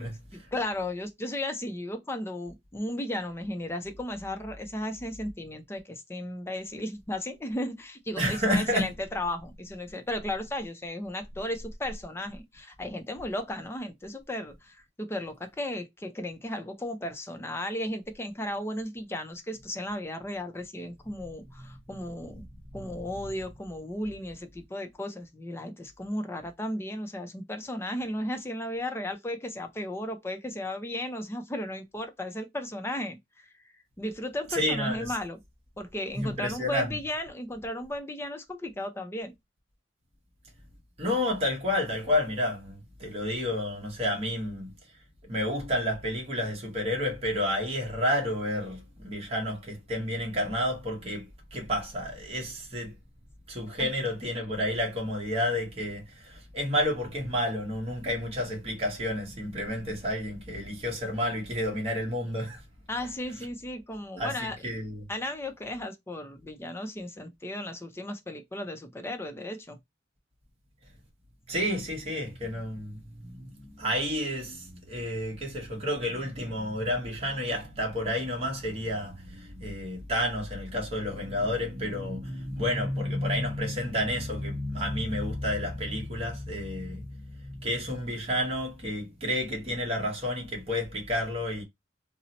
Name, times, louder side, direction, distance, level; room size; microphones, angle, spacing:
voice 1, 0.0-0.4 8.2-8.9 21.6-22.0 22.6-23.3 34.5-35.1 36.1-37.0 41.0-44.7 45.3-52.9 53.5-62.6 64.2-65.1 71.5-91.6, left 1 dB, 35° right, 0.9 m, -30 dB
voice 2, 0.5-22.4 22.7-33.5 34.0-35.4 35.8-39.3 53.8-53.9 62.9-64.6 65.1-69.8, left 1 dB, 15° left, 0.4 m, -35 dB
2.7 x 2.0 x 3.9 m
head